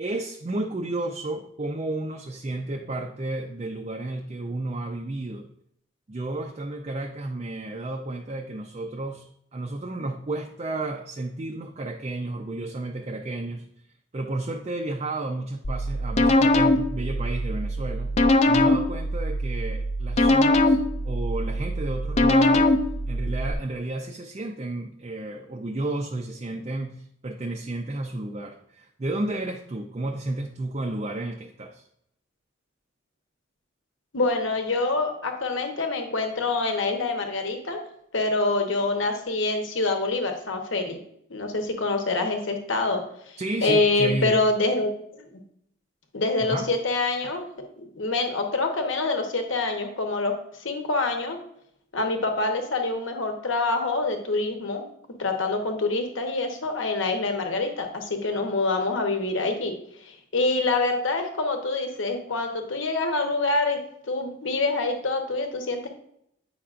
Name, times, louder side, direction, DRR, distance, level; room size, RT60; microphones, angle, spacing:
voice 1, 0.0-5.5 6.1-13.6 14.1-18.1 18.5-20.8 21.0-22.7 23.1-31.8 43.4-44.5 46.4-46.7, right 2 dB, 30° right, 2 dB, 0.4 m, -32 dB
sound 1, 15.6-23.5, left 1 dB, 35° left, 0.4 m, -22 dB
voice 2, 34.1-37.8 38.1-41.0 41.3-45.3 46.1-47.4 47.8-50.3 50.6-51.4 51.9-54.8 55.2-59.7 60.1-63.8 64.1-65.9, left 3 dB, 75° left, 4 dB, 1.0 m, -26 dB
8.7 x 5.6 x 2.5 m, 0.73 s
head